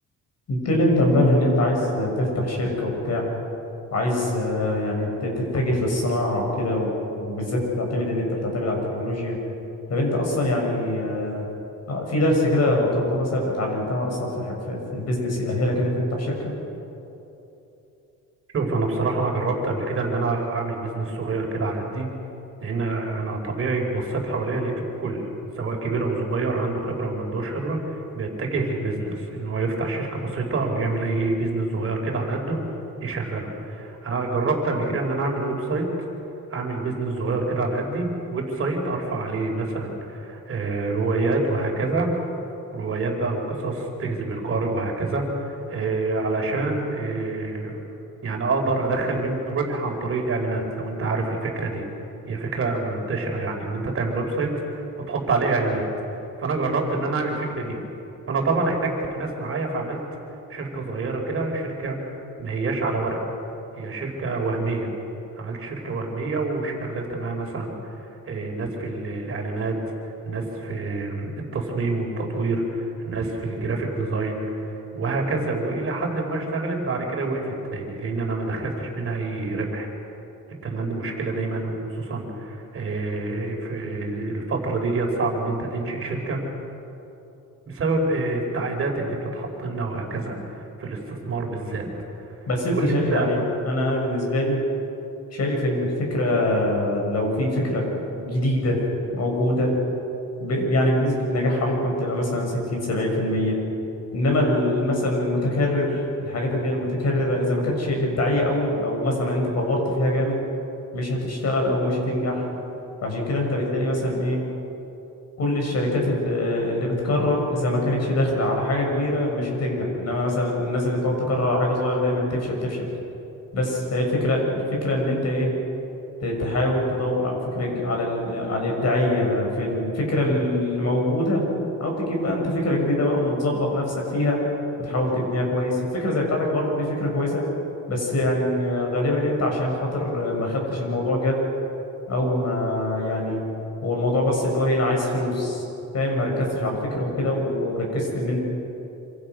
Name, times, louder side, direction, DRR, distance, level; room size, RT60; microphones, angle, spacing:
voice 1, 0.5-3.2 3.9-9.4 9.9-11.5 11.9-16.5 92.5-94.6 95.3-98.8 99.1-99.8 100.4-103.6 104.1-110.4 110.9-112.4 113.0-114.4 115.4-122.8 123.5-125.5 126.2-131.4 131.8-134.5 134.8-137.5 137.9-141.4 142.1-143.4 143.8-145.6 145.9-148.4, left 1 dB, 50° left, 0 dB, 7.2 m, -24 dB
voice 2, 18.5-22.1 22.6-25.3 25.5-32.6 33.0-35.9 36.5-42.1 42.7-47.8 48.2-51.8 52.3-57.8 58.3-60.0 60.5-62.0 62.4-63.2 63.7-64.9 65.3-79.9 80.6-86.4 87.7-91.9 92.7-93.3, right 3 dB, 40° right, 1 dB, 4.4 m, -27 dB
27.0 x 26.0 x 6.4 m, 2.9 s
cardioid pair, 140°, 33 cm